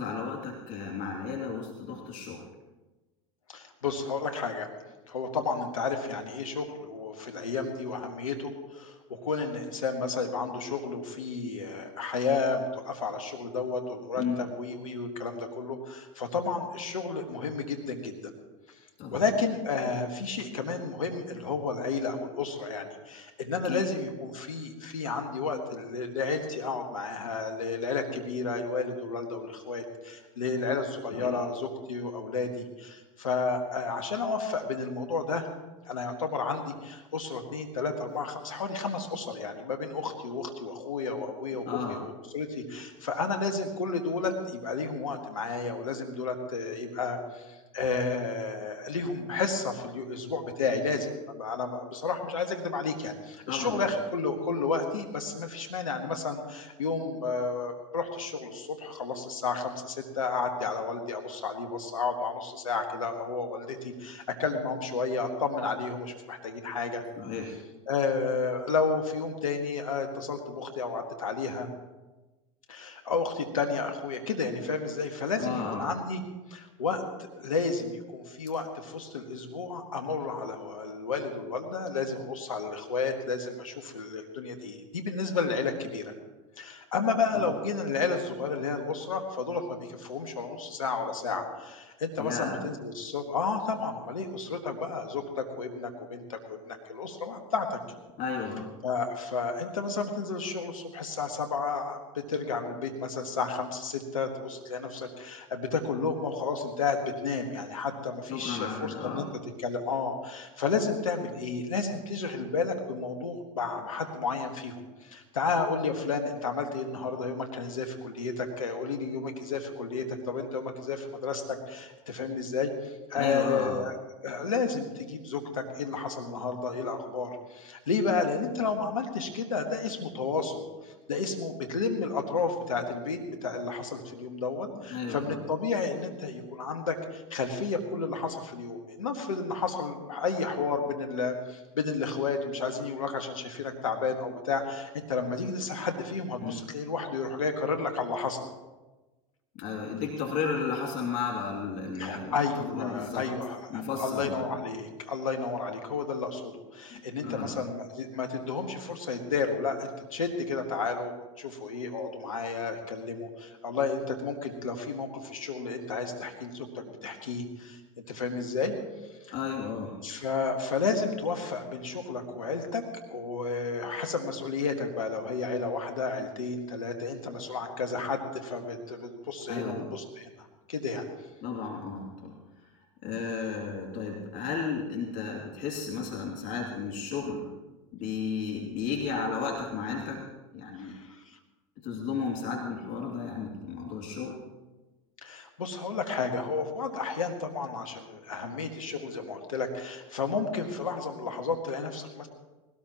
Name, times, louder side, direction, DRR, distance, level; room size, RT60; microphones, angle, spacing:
voice 1, 0.0-2.4 14.2-14.4 19.0-19.2 23.6-23.8 31.1-31.4 41.7-42.0 53.5-53.9 67.2-67.5 75.4-75.9 87.3-87.5 92.2-92.6 98.2-98.7 108.3-109.2 123.1-123.8 134.9-135.3 146.4-146.6 149.5-153.3 153.7-154.4 156.9-157.5 169.3-169.9 179.5-179.9 181.4-182.4 183.0-187.5 187.9-190.2 190.5-191.0 191.8-194.4, left 6 dB, 50° left, 0 dB, 2.8 m, -33 dB
voice 2, 3.5-4.7 5.1-18.3 19.1-35.5 35.8-67.0 67.9-71.7 72.7-76.2 76.5-77.0 77.4-86.1 86.6-97.8 98.8-102.0 102.3-109.2 109.6-123.9 124.2-148.5 151.9-168.7 169.2-169.3 170.0-172.8 173.1-181.1 190.8-191.2 195.2-202.3, left 4 dB, 90° left, 5 dB, 1.7 m, -32 dB
20.5 x 18.0 x 3.0 m, 1.1 s
hypercardioid pair, 90°, 17 cm